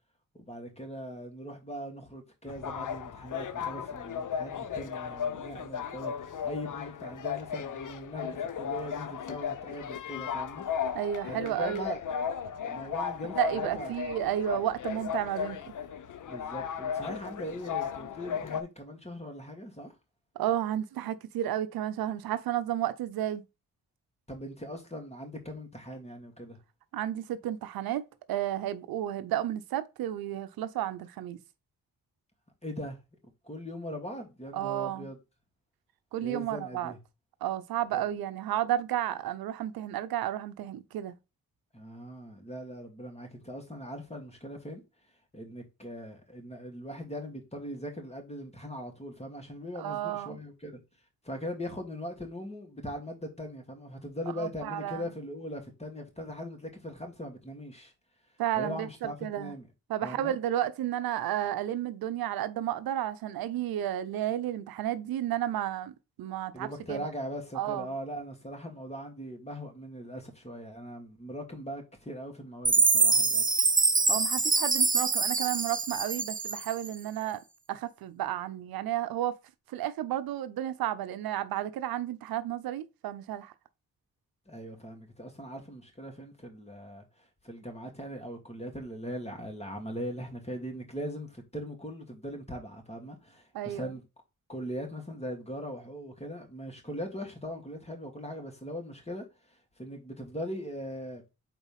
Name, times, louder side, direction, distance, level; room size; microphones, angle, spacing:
voice 1, 0.4-10.6 11.3-12.0 12.7-13.9 16.3-19.9 24.3-26.6 32.6-33.0 33.4-35.2 36.2-37.0 37.9-38.0 41.7-44.8 45.3-50.8 51.2-57.9 58.5-59.7 60.0-60.3 66.5-73.5 84.5-87.0 87.4-94.0 94.5-101.2, equal, 20° left, 2.8 m, -40 dB
sound 1, 2.5-18.6, left 7 dB, 60° left, 0.8 m, -35 dB
voice 2, 10.9-11.9 13.3-15.6 20.4-23.4 26.9-31.4 34.5-35.1 36.1-36.9 37.4-41.1 49.8-50.4 54.4-55.1 58.4-59.5 59.9-67.0 67.5-67.9 74.1-77.4 77.7-79.3 79.7-83.5 93.5-93.9, right 12 dB, 85° right, 0.7 m, -32 dB
Chime, 72.7-76.9, right 4 dB, 25° right, 0.9 m, -25 dB
4.5 x 4.0 x 5.6 m
cardioid pair, 55°, 35 cm